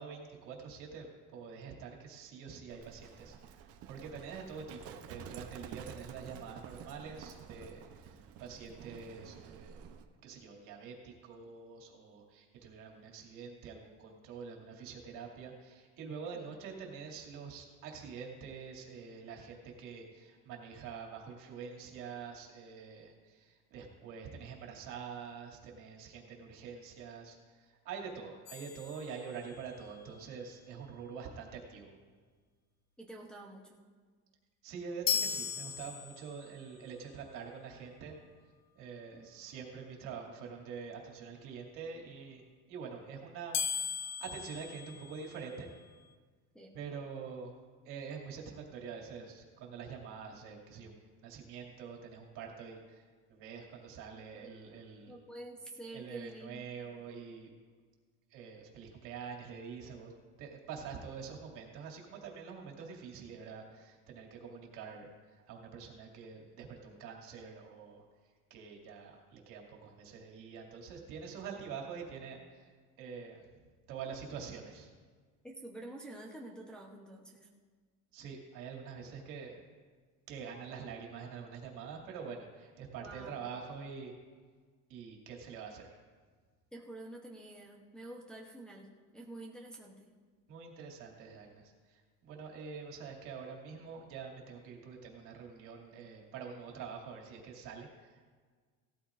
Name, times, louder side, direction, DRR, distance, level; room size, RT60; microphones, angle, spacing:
voice 1, 0.0-3.4 3.9-8.1 8.4-9.9 10.2-27.4 27.6-31.9 34.6-38.2 38.7-42.4 42.7-43.9 44.2-45.7 46.7-47.5 47.8-53.0 53.3-55.1 55.9-57.5 58.3-60.1 60.4-65.1 65.5-68.0 68.5-72.4 73.0-73.5 73.9-74.9 78.1-79.6 80.3-84.1 84.9-85.9 90.5-98.3, right 6 dB, 75° right, -1 dB, 2.4 m, -46 dB
Livestock farm animals working animals, 2.7-10.1, right 8 dB, 45° right, 0.7 m, -50 dB
sound 1, 28.5-29.8 35.1-36.5 43.5-45.7, left 8 dB, 55° left, 0.6 m, -37 dB
voice 2, 33.0-33.8 39.1-39.3 46.5-46.8 54.1-54.5 55.1-57.0 75.4-77.5 83.0-83.5 86.7-90.1, right 1 dB, 5° left, -4 dB, 0.8 m, -49 dB
17.0 x 13.0 x 2.5 m, 1.5 s
cardioid pair, 175°, 32 cm